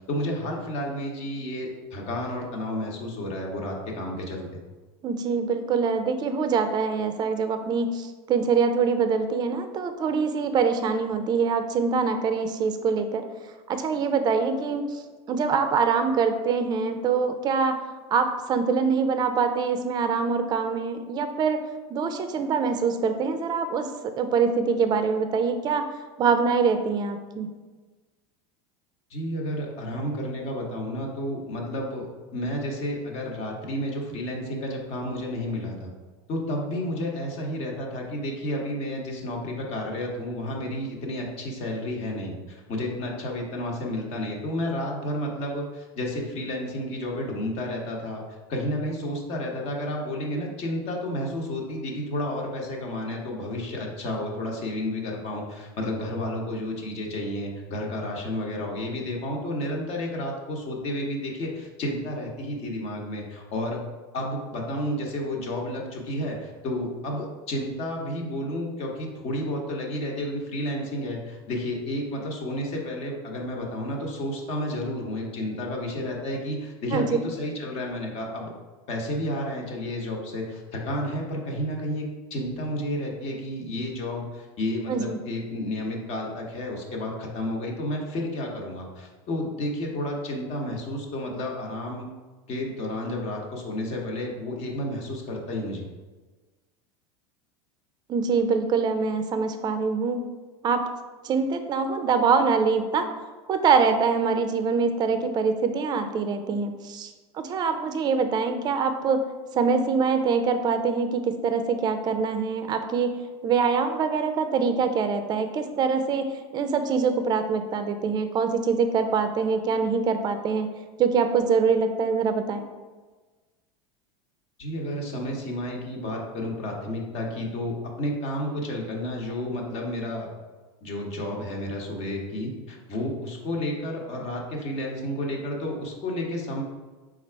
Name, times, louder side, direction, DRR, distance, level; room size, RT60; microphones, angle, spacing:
voice 1, 0.1-4.6 29.1-35.9 36.3-63.8 64.1-78.5 78.9-82.0 82.3-92.1 92.5-95.9 124.6-130.3 130.8-136.6, left 1 dB, 50° left, 0 dB, 0.9 m, -31 dB
voice 2, 5.0-13.3 13.7-14.9 15.3-17.8 18.1-21.6 21.9-25.9 26.2-27.5 76.9-77.0 84.9-85.2 98.1-100.2 100.6-100.9 101.2-103.1 103.5-109.2 109.5-120.7 121.0-122.6, right 5 dB, 30° right, 8 dB, 0.4 m, -24 dB
4.0 x 2.4 x 4.4 m, 1.3 s
supercardioid pair, 110°, 14 cm